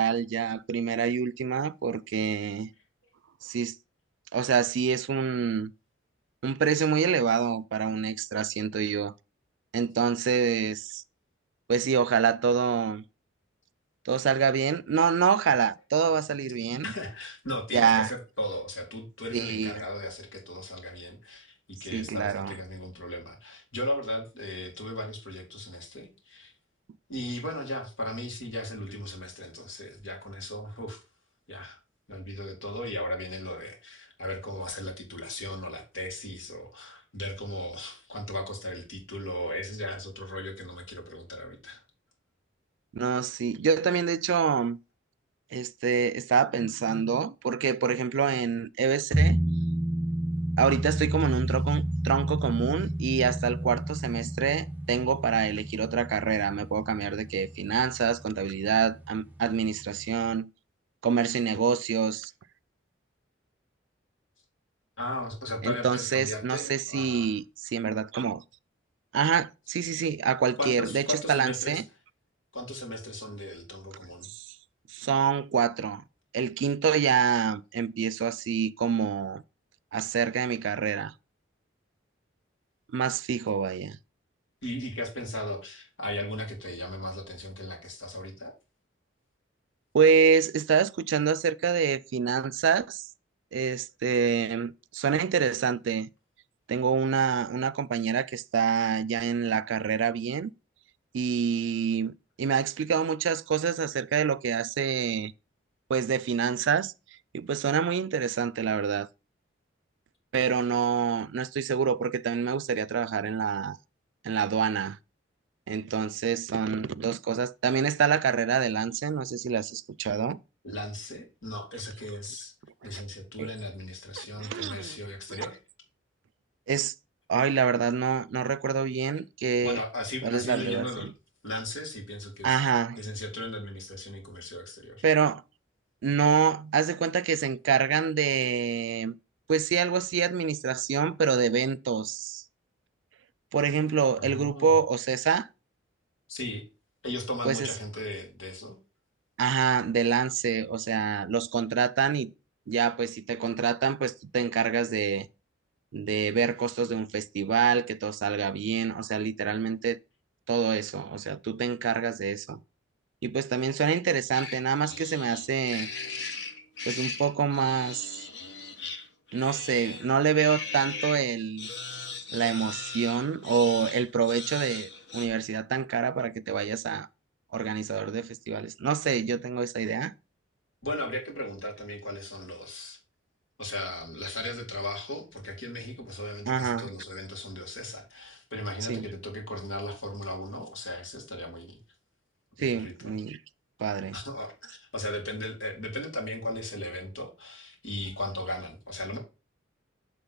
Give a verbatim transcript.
ya primera y última, porque sí, es- o sea, sí es un, un precio muy elevado para un extra, siento yo. Entonces, pues sí, ojalá todo, todo salga bien. No, no, ojalá, todo va a salir bien. No, tienes que Ya, hacer todo, o sea, tú, tú eres el sí, encargado de hacer que todo salga bien y que sí, esta vez no claro. tengas ningún problema. Yo la verdad eh, tuve varios proyectos en este y bueno, ya, para mí sí, ya es el último semestre, entonces ya con eso, uf, ya me olvido de todo y ahora viene lo de a ver cómo va a ser la titulación o la tesis o ver cómo, cuánto va a costar el título, ese ya es otro rollo que no me quiero preguntar ahorita. No, sí. Yo también, de hecho, este, estaba pensando, porque, por ejemplo, en E B C, ahorita estoy como en un tronco, tronco común y hasta el cuarto semestre tengo para elegir otra carrera. Me puedo cambiar de que finanzas, contabilidad, am- administración, comercio y negocios. Ah, o o sea, todavía puedes Entonces, no cambiarte sé a... si, si en verdad como, ajá, sí, sí, sí, a cualquier. ¿Cuántos, De hecho, cuántos esta semestres, lancé, cuántos semestres son del tronco común? son cuatro. El quinto ya empiezo así como acerca de mi carrera. Más fijo, vaya. ¿Y, y qué has pensado? ¿Hay alguna que te llame más la atención que en la que estás ahorita? Pues estaba escuchando acerca de finanzas. Este, suena interesante. Tengo una, una compañera que está ya en la carrera bien y, y me ha explicado muchas cosas acerca de lo que hace, pues, de finanzas y pues suena muy interesante, la verdad. Pero no, no estoy seguro porque también me gustaría trabajar en la, en la aduana. Entonces son dos cosas. También está la carrera de Lance, no sé si la has escuchado. Lance, no, esa que es licenciatura en Administración, Comercio Exterior. Es, ay, la verdad no, no recuerdo bien Bueno, qué, así, cuál es así la abreviación. leyendo Lance, sí pienso que es Ajá, licenciatura en Administración y Comercio Exterior. pero no, haz de cuenta que se encargan de, pues sí, algo así, administración, pero de eventos. Por ejemplo, el grupo Oh. OCESA, Sí, ellos toman pues mucha es, gente de, de eso. ajá, de Lance, o sea, los contratan y ya, pues si te contratan, pues tú te encargas de, de ver costos de un festival, que todo salga bien, o sea, literalmente todo eso, o sea, tú te encargas de eso. Y pues también suena interesante, nada más que se me hace pues un poco más, no sé, no le veo tanto el, la emoción o el provecho de universidad tan cara para que te vayas a organizador de festivales. No sé, yo tengo esa idea. Bueno, habría que preguntar también cuáles son los, o sea, las áreas de trabajo, porque aquí en México, pues obviamente casi todos Ajá, los eventos son de OCESA, pero imagínate que sí, te toque coordinar la Fórmula Uno, o sea, ese estaría muy, muy sí, perrito. muy padre. O sea, depende, eh, depende también cuál es el evento y cuánto ganan. O sea, lo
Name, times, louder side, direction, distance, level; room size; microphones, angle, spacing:
voice 1, 0.0-2.7 3.4-3.8 4.3-5.7 6.4-9.1 9.7-11.0 11.7-13.0 14.1-16.9 17.7-18.1 19.3-19.7 21.9-22.5 42.9-44.8 45.5-49.4 50.6-60.5 61.0-62.3 65.6-68.4 69.1-71.8 74.9-76.0 76.3-79.4 79.9-81.1 82.9-84.0 89.9-93.0 93.5-96.1 96.7-100.5 101.1-105.3 105.9-106.9 107.3-109.1 110.3-113.8 114.2-115.0 115.7-120.4 123.4-123.5 124.2-124.9 126.7-126.9 127.3-129.8 130.2-130.8 132.4-133.0 135.0-135.4 136.0-139.2 139.5-142.4 143.5-145.5 147.4-147.7 149.4-152.3 152.7-155.3 155.9-160.0 160.5-162.6 163.2-165.9 166.9-168.1 169.3-171.7 172.3-177.1 177.5-180.1 186.5-186.9 188.9-189.1 192.6-193.4 193.8-194.2, right 7 dB, 75° right, 0.4 m, -26 dB
voice 2, 16.8-26.5 27.1-31.0 31.5-31.8 32.1-41.8 65.0-67.3 70.6-71.8 72.5-74.3 84.6-88.5 120.6-122.5 122.8-125.6 129.1-129.2 129.6-131.1 131.4-135.0 144.2-144.8 146.3-146.6 147.0-148.8 180.8-183.0 183.6-191.8 192.7-193.1 194.1-199.2, left 1 dB, 85° left, 2.3 m, -36 dB
sound 1, 49.1-58.2 58.5-58.6, right 1 dB, 10° right, 0.5 m, -30 dB
sound 2, 164.3-171.2 171.6-175.3, left 4 dB, 60° left, 1.2 m, -38 dB
8.0 x 3.7 x 5.6 m
head